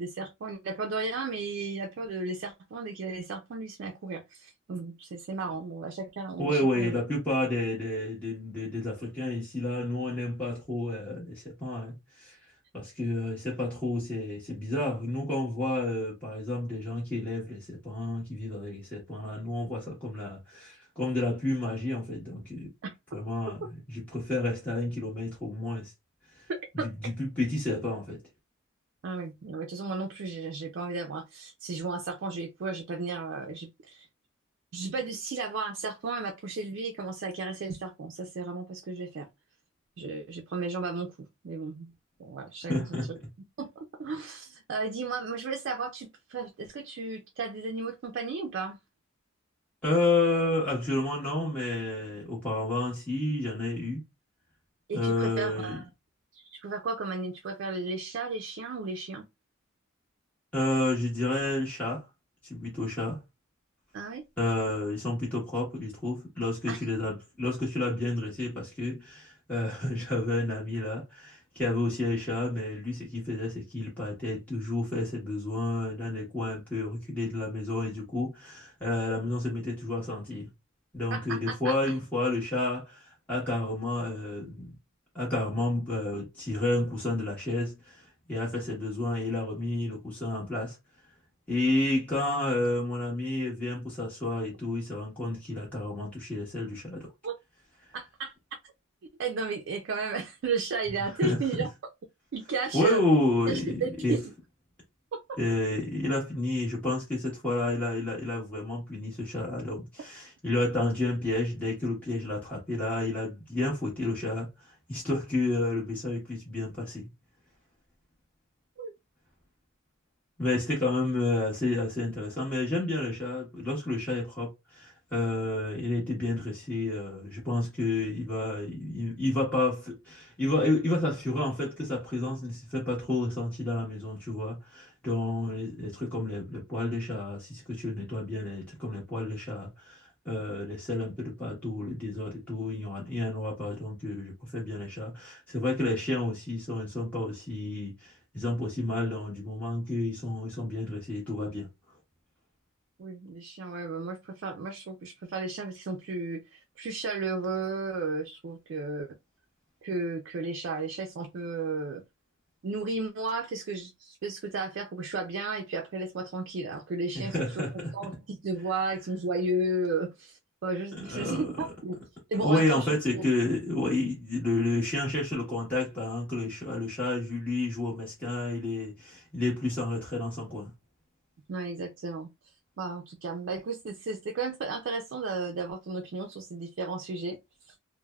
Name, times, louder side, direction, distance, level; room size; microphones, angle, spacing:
voice 1, 0.0-7.0 22.8-22.9 26.5-26.9 29.0-34.1 34.7-39.3 40.0-41.9 42.2-43.0 43.6-48.8 54.9-55.9 56.3-59.3 63.9-64.2 66.7-66.8 81.1-82.0 97.2-97.4 97.9-98.3 99.2-101.7 102.3-103.0 103.5-104.3 105.1-105.4 118.8-118.9 153.0-159.1 159.8-162.0 162.6-172.0 172.3-172.9 173.1-173.3 181.5-187.4 187.6-187.7, right 3 dB, 60° right, 0.4 m, -34 dB
voice 2, 6.4-12.4 12.7-22.7 23.1-23.6 23.9-25.9 26.3-26.4 27.0-28.2 42.7-43.1 49.8-54.0 54.9-55.8 60.5-62.0 62.4-63.2 64.4-80.5 80.9-84.7 85.1-90.8 91.5-97.1 101.2-101.6 102.7-104.1 105.4-114.5 114.9-117.1 120.4-151.7 167.1-167.9 170.9-171.5 172.4-180.7, left 2 dB, 5° left, 1.0 m, -30 dB
3.2 x 2.0 x 2.2 m
head